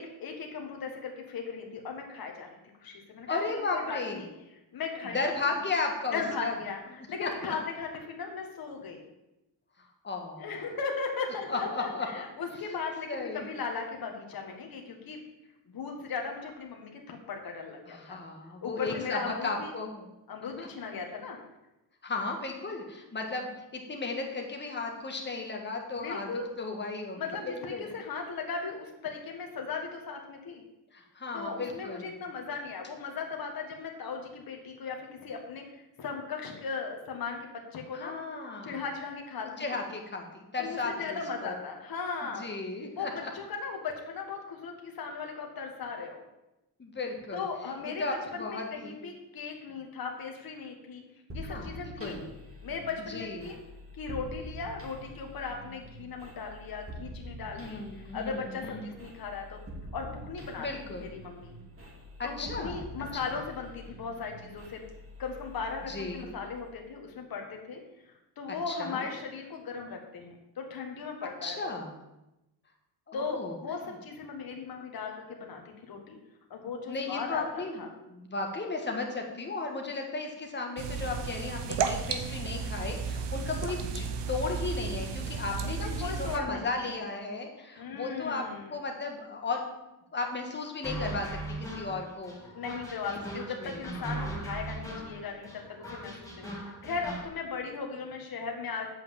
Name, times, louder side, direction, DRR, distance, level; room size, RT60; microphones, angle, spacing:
voice 1, 0.0-4.3 4.7-5.3 6.1-6.8 7.1-9.0 10.4-15.2 15.7-18.2 18.6-19.7 20.3-21.4 26.0-26.5 27.2-30.6 31.3-38.1 38.6-39.8 40.6-42.5 43.0-46.2 47.3-51.0 51.3-52.3 52.6-53.6 54.0-59.6 59.9-60.7 60.9-61.6 62.2-64.8 65.2-71.7 73.1-76.2 76.5-77.9 85.6-87.0 87.8-88.8 92.5-98.9, left 5 dB, 55° left, 2 dB, 1.6 m, -37 dB
voice 2, 3.3-4.2 5.0-6.5 6.9-7.5 10.0-10.7 11.5-12.3 12.7-12.8 13.1-13.5 17.9-20.1 20.6-20.7 22.0-27.9 30.9-32.2 37.9-38.8 39.6-41.6 42.2-43.3 46.8-47.4 47.8-49.0 51.5-52.3 53.1-53.5 57.6-58.9 60.6-61.1 62.2-62.8 65.9-66.3 68.5-69.1 71.2-72.0 73.1-73.5 73.9-74.0 76.9-77.8 78.1-89.6 90.1-92.3 93.1-93.2 93.6-93.8, left 3 dB, 25° left, 2 dB, 1.6 m, -35 dB
sound 1, 51.3-66.9, equal, 30° right, 2.4 m, -46 dB
sound 2, 80.8-86.4, right 5 dB, 75° right, 1.1 m, -33 dB
sound 3, 90.8-97.2, right 1 dB, 5° left, 2.2 m, -39 dB
8.2 x 5.7 x 7.6 m, 0.94 s
wide cardioid pair, 145°, 42 cm